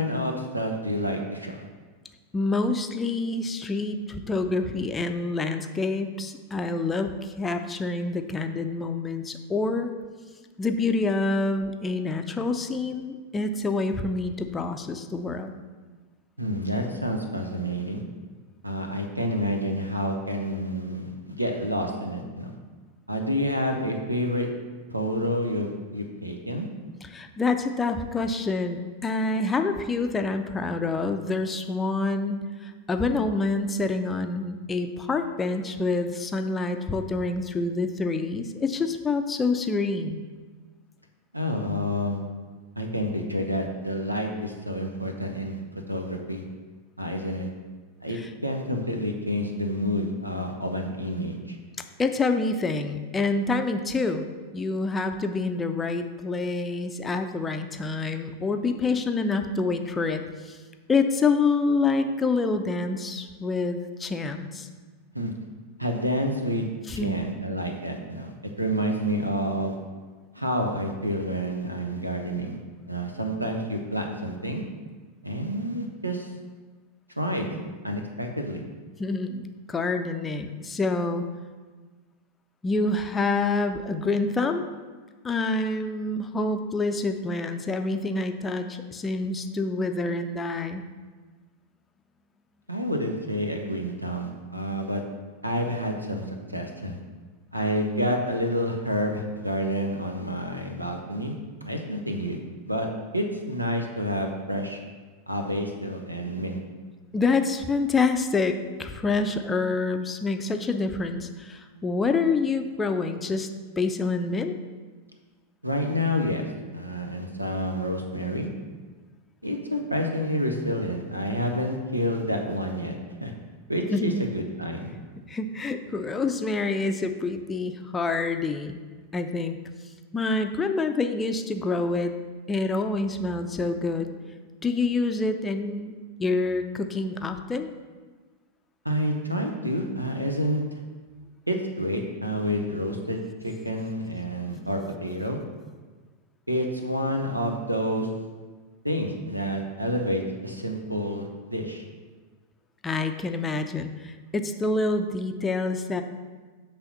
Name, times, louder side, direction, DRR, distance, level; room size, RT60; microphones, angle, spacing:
voice 1, 0.0-1.6 16.4-18.0 18.6-22.5 23.1-24.5 24.9-26.7 41.3-42.2 42.8-45.6 45.9-46.4 47.0-47.5 48.0-51.6 65.1-65.3 65.8-66.7 67.0-69.8 70.3-72.6 72.9-74.6 75.2-76.3 77.2-77.5 77.8-78.6 92.7-95.0 95.4-97.0 97.5-101.3 101.6-102.4 102.6-102.9 103.1-104.8 105.3-106.6 115.6-118.5 119.4-122.9 123.2-123.3 123.7-124.9 138.8-140.8 141.5-145.4 146.5-148.1 148.8-151.9, equal, 85° right, 4 dB, 0.8 m, -29 dB
voice 2, 2.3-9.9 10.6-15.5 27.0-40.2 48.2-48.3 52.0-54.3 54.5-60.6 60.9-64.7 66.9-67.2 79.0-81.2 82.6-84.7 85.2-90.8 107.1-113.5 113.8-114.5 123.9-124.2 125.3-128.8 129.1-129.6 130.1-132.1 132.5-134.4 134.6-137.7 152.8-156.0, left 3 dB, 15° left, 6 dB, 0.5 m, -27 dB
8.0 x 3.5 x 5.4 m, 1.4 s
figure-of-eight pair, 90°, 0 cm